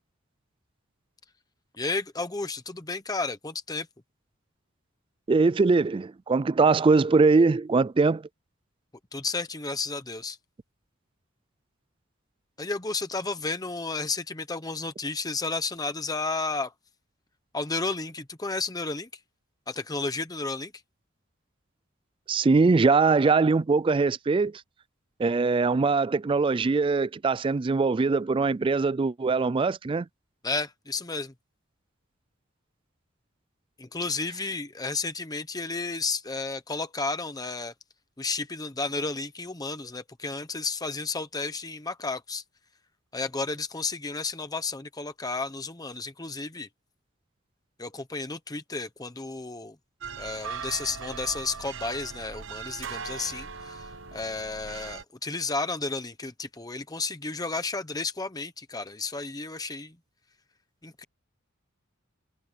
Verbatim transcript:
E aí, Augusto, tudo bem, cara? Quanto tempo? E aí, Felipe, como que estão as coisas por aí? Quanto tempo? Tudo certinho, graças a Deus. Aí, Augusto, eu tava vendo eh, recentemente algumas notícias relacionadas a, ao Neuralink. Tu conhece o Neuralink? A tecnologia do Neuralink? Sim, já, já li um pouco a respeito. É uma tecnologia que está sendo desenvolvida por uma empresa do Elon Musk, né? É, isso mesmo. Inclusive, eh, recentemente eles eh, colocaram, né, o chip do- da Neuralink em humanos, né? Porque antes eles faziam só o teste em macacos. Aí agora eles conseguiram essa inovação de colocar nos humanos. Inclusive, eu acompanhei no Twitter quando é, um dessas, uma dessas cobaias, né, humanas, digamos assim, é, utilizaram o Neuralink. Tipo, ele conseguiu jogar xadrez com a mente, cara. Isso aí eu achei incrível.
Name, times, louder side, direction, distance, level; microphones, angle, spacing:
voice 1, 1.8-3.9 9.1-10.4 12.6-16.7 17.5-19.1 19.7-20.7 30.4-31.3 33.8-37.7 38.2-42.4 43.1-46.7 47.8-49.8 50.2-60.0 60.8-61.0, left 3 dB, 20° left, 0.9 m, -32 dB
voice 2, 5.3-8.3 22.3-24.6 25.2-30.1, right 4 dB, 25° right, 0.3 m, -22 dB
sound 1, 50.0-55.0, right 5 dB, 65° right, 1.1 m, -39 dB
head